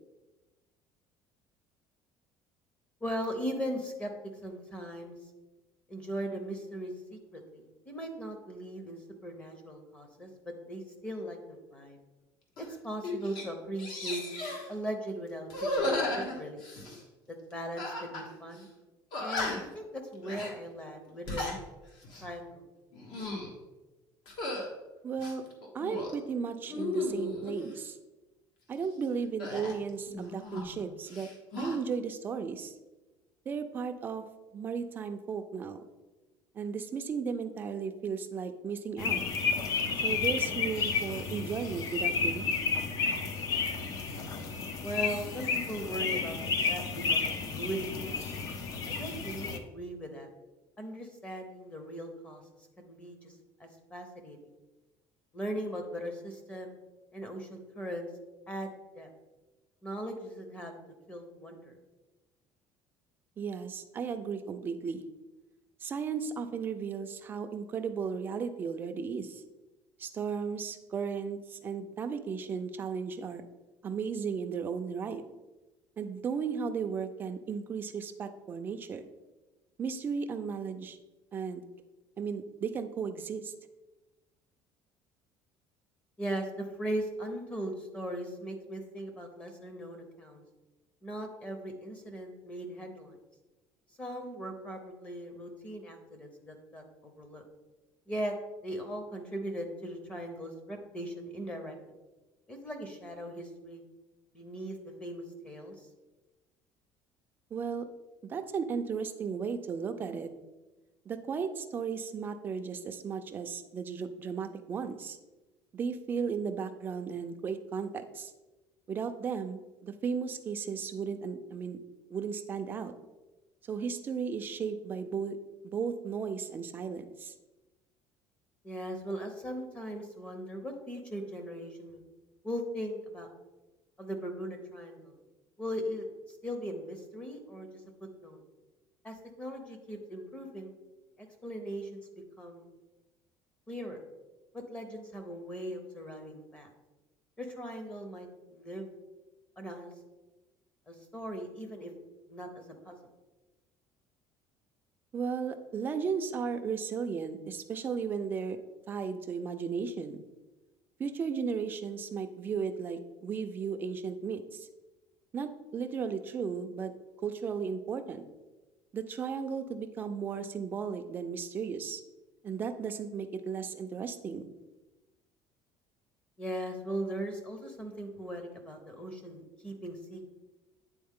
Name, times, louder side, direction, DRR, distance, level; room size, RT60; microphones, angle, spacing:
voice 1, 3.0-4.1 4.4-5.2 5.9-12.0 12.6-14.2 14.7-16.6 17.3-18.7 19.2-21.5 22.2-22.6 44.8-46.4 46.6-48.2 48.9-50.3 50.8-52.4 52.8-53.3 53.6-54.4 55.3-56.7 57.1-58.1 58.5-59.1 59.8-60.8 61.1-61.7 86.2-90.4 91.0-93.1 94.0-97.4 98.1-98.3 98.6-101.8 102.5-103.8 104.3-105.9 128.6-132.0 132.4-133.3 134.0-135.2 135.6-137.7 138.0-138.4 139.0-140.7 141.2-142.7 143.7-144.0 144.5-146.7 147.4-148.9 149.6-149.9 150.9-151.9 152.3-153.0 176.4-180.3, equal, 15° left, 5 dB, 0.8 m, -39 dB
sound 1, 12.6-12.7 13.0-13.4 13.8-14.7 15.5-17.0 17.8-18.3 18.5-18.6 19.1-19.8 20.2-20.5 21.1-21.6 22.0-22.3 22.9-23.5 24.3-24.7 25.2-26.1 26.6-27.6 29.4-30.8 31.1-31.8, left 2 dB, 60° left, 1.3 m, -35 dB
voice 2, 25.0-25.4 25.7-28.0 28.7-31.3 31.6-32.7 33.5-34.2 34.5-35.8 36.5-39.2 40.0-42.5 63.4-65.0 65.8-69.4 70.0-73.4 73.8-75.2 76.0-79.0 79.8-81.0 81.3-81.6 82.2-83.5 107.5-107.9 108.2-110.3 111.1-115.2 115.7-118.3 118.9-121.8 122.1-122.9 123.7-125.4 125.6-127.3 155.1-158.6 158.9-160.2 161.0-164.7 165.3-166.9 167.2-168.3 168.9-172.0 172.4-174.4, right 6 dB, 25° right, 6 dB, 0.4 m, -35 dB
sound 2, 39.0-49.6, left 5 dB, 45° left, 0.6 m, -31 dB
8.6 x 4.1 x 3.6 m, 1.1 s
cardioid pair, 175°, 8 cm